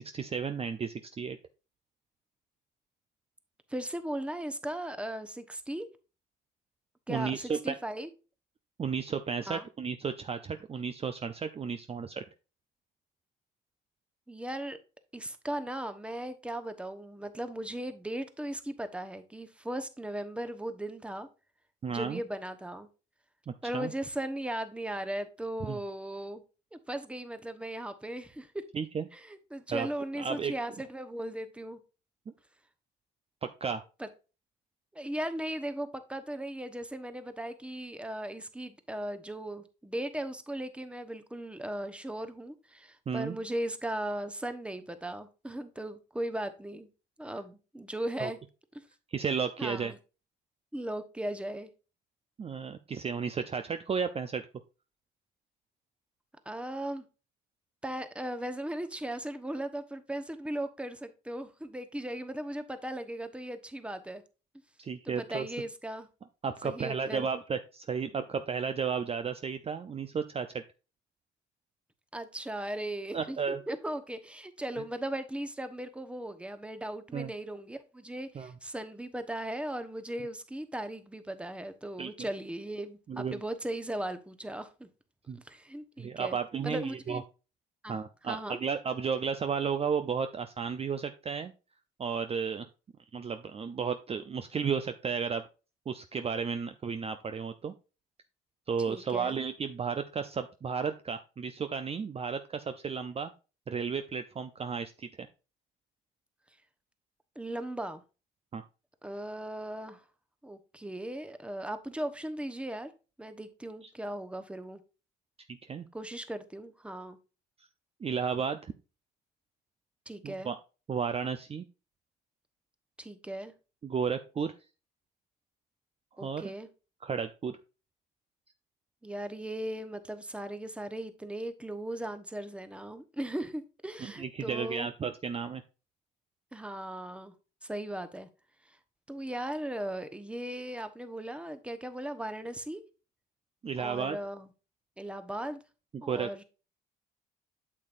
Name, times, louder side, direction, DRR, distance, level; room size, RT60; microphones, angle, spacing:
voice 1, 0.0-1.4 7.1-7.7 8.8-12.2 21.8-22.2 23.5-23.9 25.7-25.8 28.7-29.1 29.7-29.9 30.2-30.5 33.6-33.8 43.1-43.4 48.2-48.3 49.1-49.9 52.4-54.4 64.8-65.5 66.4-70.6 73.1-73.6 77.1-77.3 78.3-78.5 82.0-82.1 83.1-83.4 85.3-85.4 86.0-87.2 87.9-91.5 92.0-92.7 93.1-95.4 95.9-97.7 98.7-103.3 103.7-105.3 108.5-108.6 115.5-115.9 118.0-118.7 120.2-120.6 120.9-121.6 123.8-124.5 126.2-126.5 127.0-127.6 134.0-135.6 143.6-144.2 145.9-146.4, right 6 dB, 30° right, 9 dB, 0.6 m, -33 dB
voice 2, 3.7-5.9 7.1-8.1 9.5-9.7 14.3-14.8 15.1-21.3 21.9-22.9 23.6-26.4 26.7-28.6 29.1-31.8 34.0-34.1 34.9-46.9 47.2-48.4 49.6-50.0 50.7-51.7 56.4-57.1 57.8-64.2 65.0-66.1 66.6-67.3 72.1-73.4 73.7-84.9 85.4-87.2 87.8-88.0 88.3-88.6 98.9-99.4 107.3-108.0 109.0-110.0 110.4-112.9 113.2-114.8 115.9-117.2 120.1-120.5 123.0-123.5 126.2-126.7 129.0-134.9 136.5-137.3 137.6-138.3 139.1-142.8 143.8-144.5 145.0-145.6 146.0-146.4, right 1 dB, 5° right, 9 dB, 1.0 m, -37 dB
8.4 x 6.7 x 2.6 m, 0.31 s
supercardioid pair, 70°, 19 cm